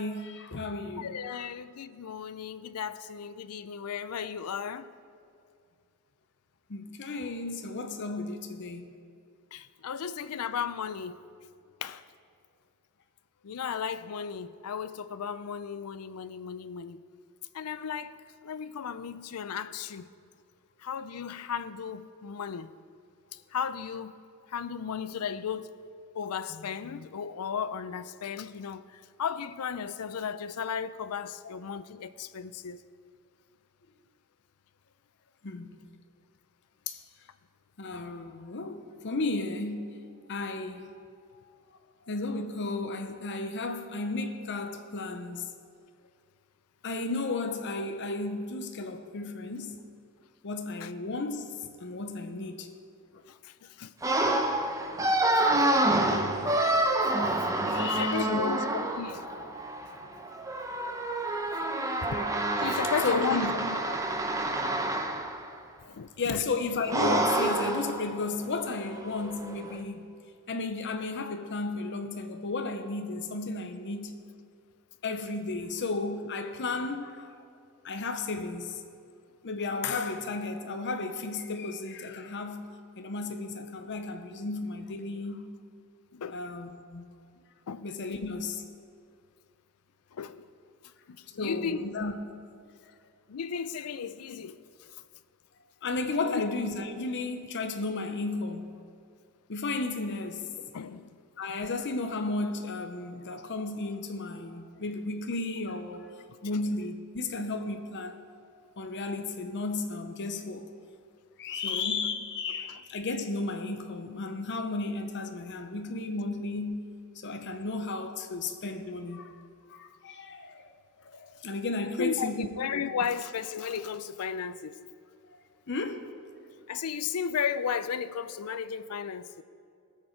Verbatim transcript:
How are you? Hello, good morning, good afternoon, good evening, wherever you are. Okay, so what's up with you today? I was just thinking about money. You know, I like money. I always talk about money, money, money, money, money. And I'm like, let me come and meet you and ask you, how do you handle money? How do you handle money so that you don't overspend or, or underspend? You know, how do you plan yourself so that your salary covers your monthly expenses? Um, well, for me, eh, I there's what we call I, I have I make that plans. I know what I I do scale of preference, what I want and what I need. Please, please separate your money. Yeah, so if I yes, I do separate because what I want maybe I may I may have a plan for a long time, but what I need is something I need every day. So I plan, I have savings. Maybe I'll have a target, I'll have a fixed deposit, I can have a normal savings account where I can be using for my daily miscellaneous. So Do you think yeah. do you think saving is easy? And again what I do is I usually try to know my income before anything else. I exactly know how much um, that comes into my maybe weekly or monthly. This can help me plan on reality, not um, guesswork. So I get to know my income and how money enters my hand weekly, monthly, so I can know how to spend money. And again, I create Seems like a simple. very wise person when it comes to finances. I say you seem very wise when it comes to managing finances.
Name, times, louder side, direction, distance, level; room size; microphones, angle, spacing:
voice 1, 0.0-1.5 6.7-8.9 35.4-35.8 36.9-37.0 37.8-40.0 40.3-40.9 42.0-45.5 46.8-49.7 50.4-52.7 57.6-58.6 63.0-63.5 66.2-70.1 70.5-74.2 75.0-77.4 77.8-78.8 79.4-85.5 86.3-87.1 87.8-88.7 91.4-92.1 95.8-98.8 99.5-100.5 101.4-106.1 106.4-108.2 108.8-110.6 111.4-116.9 117.2-119.4 119.7-120.7 121.0-122.8 125.3-126.1, left 3 dB, 55° left, 0.7 m, -34 dB
voice 2, 1.0-4.9 9.5-11.2 11.8-12.0 13.4-17.0 17.5-20.1 20.8-22.7 23.5-24.2 24.5-25.7 26.1-32.8 50.8-50.9 53.3-53.9 55.3-55.4 56.3-56.6 57.4-57.5 57.7-59.3 62.6-64.0 65.8-66.4 86.1-86.4 87.7-87.9 90.1-90.4 91.1-91.9 93.3-95.0 96.2-96.4 100.7-101.2 121.8-124.8 126.7-129.4, left 7 dB, 90° left, 0.5 m, -35 dB
sound 1, 54.0-65.5 66.9-68.3 68.7-69.8, right 1 dB, 15° right, 0.7 m, -28 dB
19.5 x 6.7 x 4.5 m
head